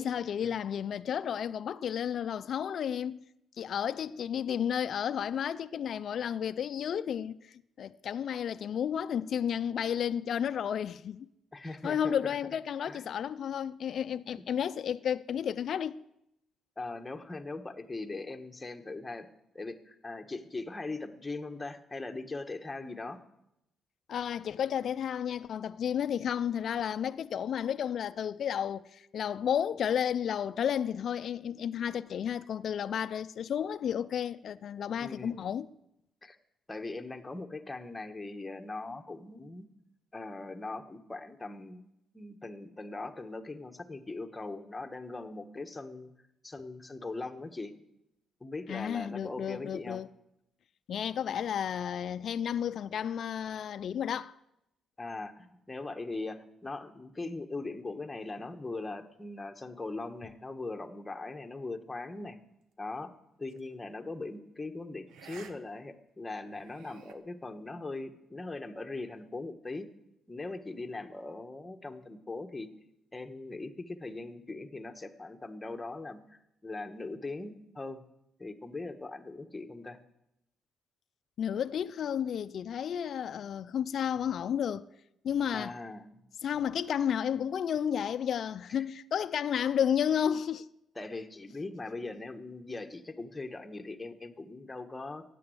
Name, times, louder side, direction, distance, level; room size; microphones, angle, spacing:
voice 1, 0.0-3.2 3.6-7.4 7.8-11.3 11.8-16.0 24.1-35.7 48.7-50.1 50.9-54.3 81.4-84.8 85.2-85.8 86.4-90.7, left 8 dB, 60° left, 0.5 m, -32 dB
voice 2, 11.5-12.2 12.9-13.2 16.8-19.3 19.5-23.2 35.0-35.5 36.2-36.4 36.7-39.7 40.1-41.8 42.1-46.1 46.4-47.7 48.4-50.0 55.0-62.4 62.8-63.1 63.4-69.9 70.3-72.7 73.1-78.0 78.4-80.0 85.5-86.2 90.9-95.2, left 3 dB, 15° left, 1.3 m, -40 dB
sound 1, 63.5-63.7 65.1-65.5 65.9-66.0 66.5-67.1, right 6 dB, 80° right, 1.1 m, -51 dB
13.5 x 9.1 x 7.9 m
cardioid pair, 90°, 0 cm